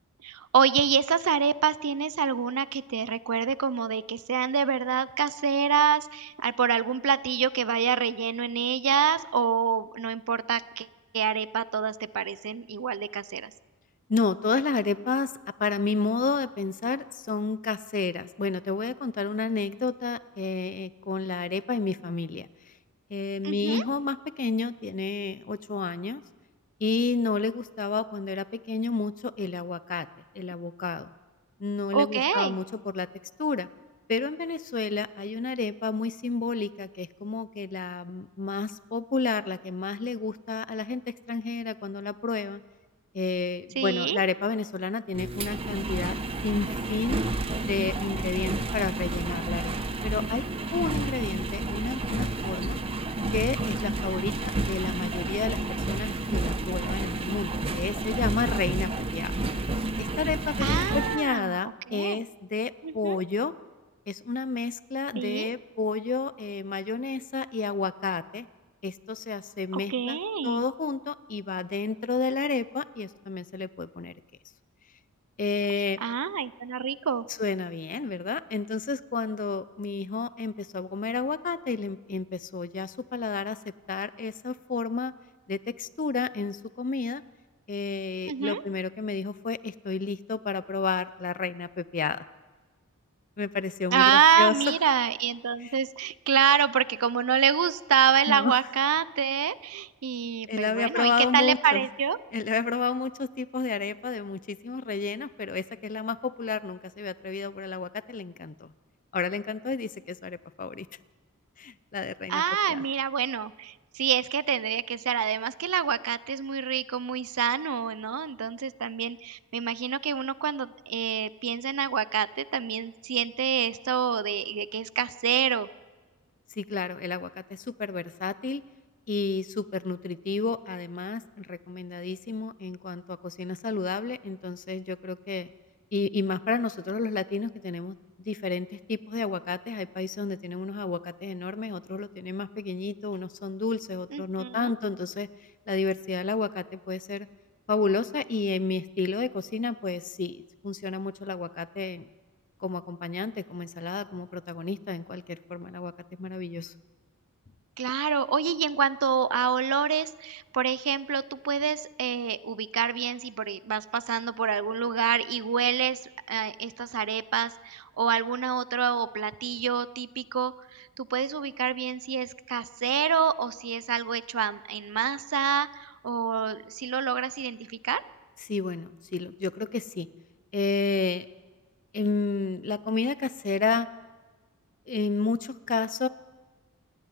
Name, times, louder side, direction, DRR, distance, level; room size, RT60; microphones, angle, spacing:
voice 1, 0.2-10.9 11.1-13.5 23.4-23.8 31.9-32.6 43.8-44.2 60.6-61.6 61.9-62.2 62.8-63.2 65.2-65.5 69.7-70.6 76.0-77.3 88.2-88.6 93.9-102.2 112.3-125.7 144.1-144.7 157.8-166.0 166.3-177.6 177.8-178.0, right 7 dB, 75° right, 18 dB, 0.6 m, -26 dB
voice 2, 14.1-15.3 15.6-22.5 23.1-26.2 26.8-30.1 30.3-31.1 31.6-33.1 33.4-33.7 34.1-41.0 41.3-42.6 43.1-46.1 46.4-47.2 47.6-49.8 50.0-50.4 50.7-52.8 53.3-55.6 55.9-59.4 60.0-63.5 64.1-68.5 68.8-70.2 70.4-74.1 75.4-76.0 77.4-83.6 83.9-85.1 85.5-87.2 87.7-92.2 93.4-94.8 95.6-95.7 98.3-98.5 100.5-101.9 102.3-108.7 109.1-110.9 111.6-112.8 126.6-128.6 129.1-135.5 135.9-138.0 138.3-145.3 145.7-147.3 147.7-152.1 152.6-155.9 156.2-156.7 178.5-180.1 180.5-181.3 181.9-183.9 184.9-186.1, left 4 dB, 35° left, 17 dB, 0.6 m, -30 dB
Engine, 45.1-61.2, right 2 dB, 25° right, 0.9 m, -30 dB
28.5 x 10.5 x 9.9 m, 1.3 s
head